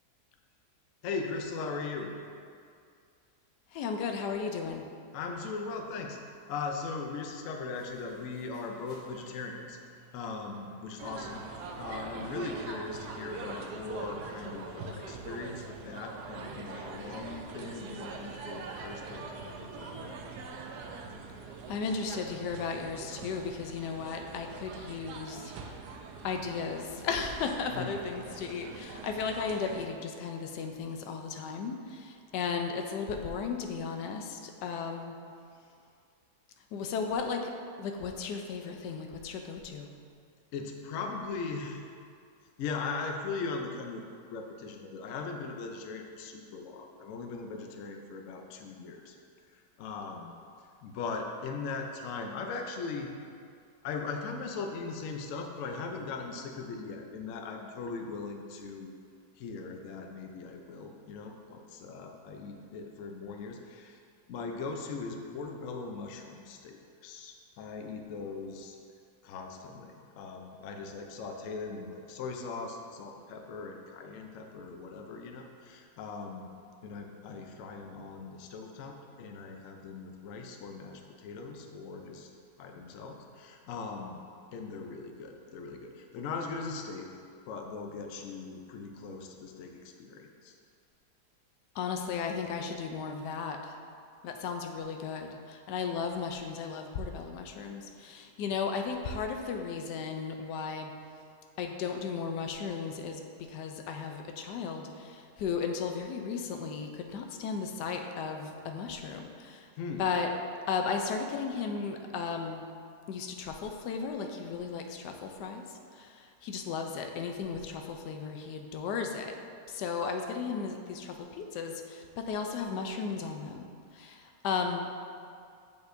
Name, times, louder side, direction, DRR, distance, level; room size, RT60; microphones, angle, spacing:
voice 1, 1.0-2.1 5.1-6.2 6.5-9.8 10.1-11.4 11.8-20.2 27.7-28.0 40.5-41.8 42.6-44.0 44.3-49.2 49.5-50.3 50.8-53.1 53.8-59.0 59.4-64.0 64.3-68.8 69.2-76.5 76.8-82.3 82.6-84.2 84.5-87.1 87.5-90.6 109.7-110.1 114.4-114.5, left 4 dB, 65° left, 3 dB, 0.8 m, -39 dB
voice 2, 3.7-4.9 21.7-25.7 26.2-35.2 36.7-37.4 37.8-39.9 91.7-93.7 94.2-100.9 101.6-103.2 103.5-109.7 110.0-110.3 110.7-112.6 113.1-115.6 115.9-119.3 119.7-123.7 123.9-124.9, left 5 dB, 85° left, 4 dB, 1.2 m, -35 dB
sound 1, 7.6-21.8, right 2 dB, 35° left, 1.8 m, -57 dB
sound 2, 11.0-29.9, right 4 dB, 75° right, 1.1 m, -43 dB
8.1 x 5.4 x 2.6 m, 2.3 s
omnidirectional pair, 1.8 m